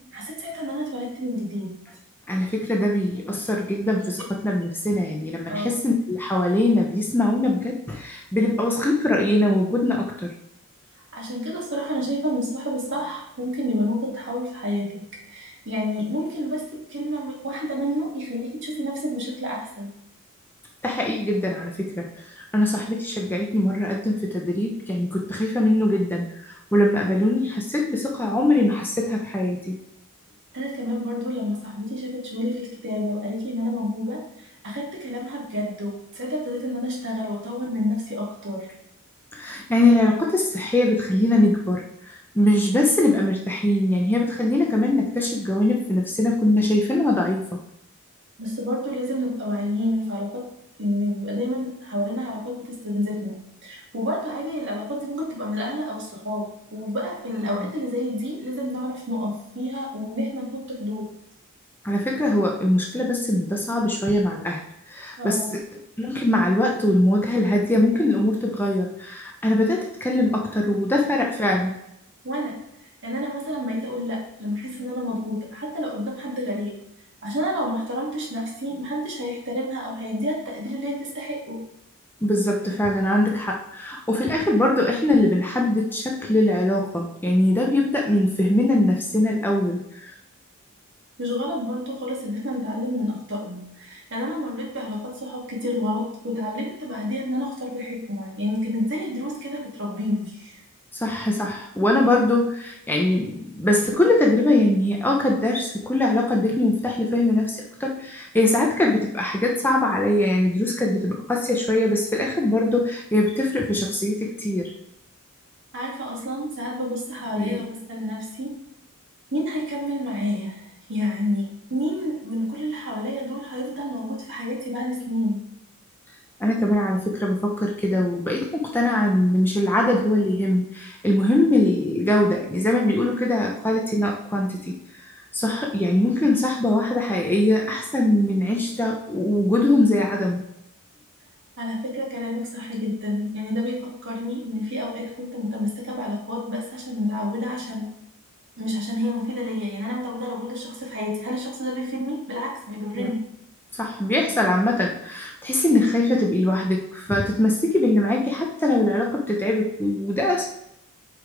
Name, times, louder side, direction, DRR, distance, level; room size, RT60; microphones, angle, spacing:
voice 1, 0.1-1.8 5.5-5.8 11.1-19.9 30.5-38.7 48.4-50.5 50.8-61.1 65.2-65.5 72.2-72.6 73.0-76.8 77.2-81.6 91.2-100.6 115.7-118.5 119.3-125.4 141.6-147.9 148.6-153.2, left 1 dB, 55° right, -3 dB, 2.4 m, -29 dB
voice 2, 2.3-10.3 20.8-29.8 39.3-47.4 57.5-57.7 61.8-64.6 64.9-65.6 66.0-71.7 82.2-90.1 101.0-114.7 117.4-117.6 126.4-134.7 135.0-140.4 152.9-153.1 153.8-160.5, left 1 dB, 10° left, 0 dB, 0.8 m, -22 dB
8.6 x 5.0 x 3.4 m, 0.79 s
head